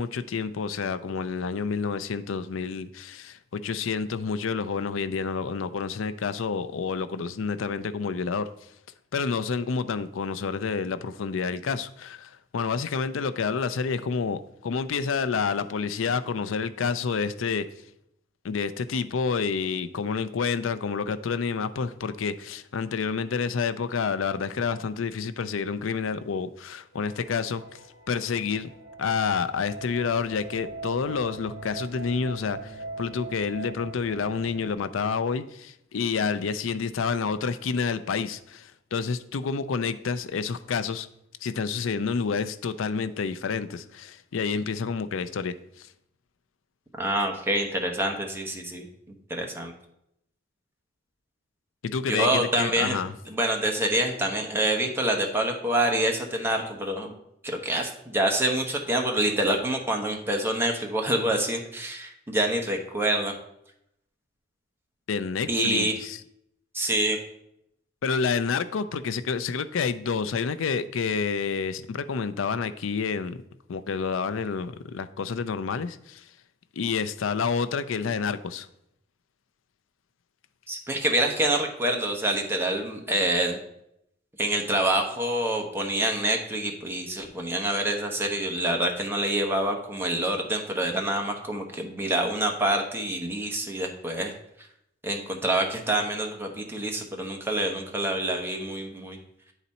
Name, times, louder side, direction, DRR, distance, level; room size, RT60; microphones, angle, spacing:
voice 1, 0.0-8.5 9.1-17.7 18.4-27.8 28.1-28.7 29.0-41.1 41.4-45.9 51.8-53.1 65.1-66.2 68.0-73.4 73.7-76.2 76.8-78.7, left 5 dB, 85° left, 12 dB, 0.4 m, -29 dB
sound 1, 26.9-34.8, right 3 dB, 50° left, 3.0 m, -42 dB
voice 2, 47.0-48.9 49.3-49.7 52.1-53.0 53.3-57.2 57.4-63.3 65.5-65.9 66.7-67.2 80.7-83.6 84.4-94.3 95.0-99.2, right 1 dB, 10° right, 2 dB, 1.0 m, -26 dB
9.4 x 4.0 x 4.2 m, 0.78 s
head